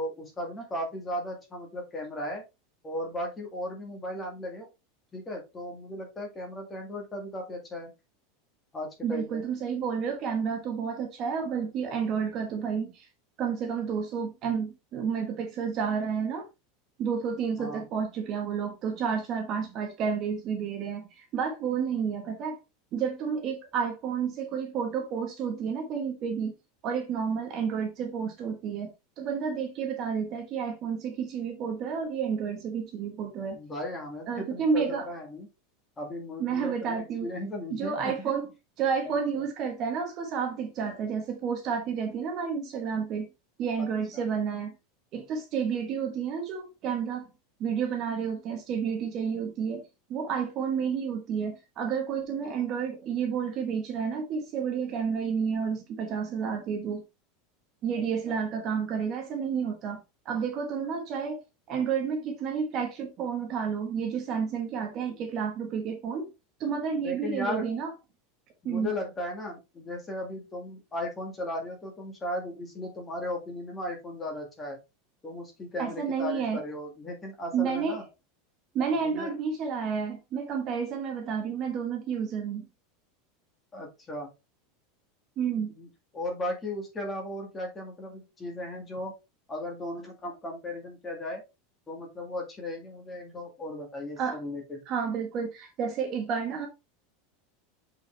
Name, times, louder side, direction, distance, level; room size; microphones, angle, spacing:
voice 1, 0.0-2.4 2.8-4.7 5.1-7.9 8.7-9.4 17.6-17.9 33.5-35.5 36.0-38.3 39.0-39.4 43.8-43.9 44.1-44.2 58.0-58.4 67.0-67.7 68.6-74.8 75.2-78.0 78.9-79.3 83.7-84.3 85.7-85.9 86.1-89.1 89.5-91.4 91.9-94.8, left 1 dB, 15° left, 2.0 m, -36 dB
voice 2, 9.0-13.1 13.4-16.5 17.0-22.6 22.9-26.5 26.8-33.6 34.3-35.1 36.4-37.3 37.7-38.5 38.8-43.3 43.6-44.7 45.1-47.3 47.6-49.8 50.1-57.0 57.8-60.0 60.2-61.4 61.7-66.3 66.6-67.9 68.6-68.9 75.8-76.6 77.5-78.0 78.7-82.7 85.4-85.7 94.2-94.4 94.9-96.7, right 6 dB, 30° right, 1.3 m, -30 dB
6.3 x 5.6 x 3.2 m
supercardioid pair, 170°, 0 cm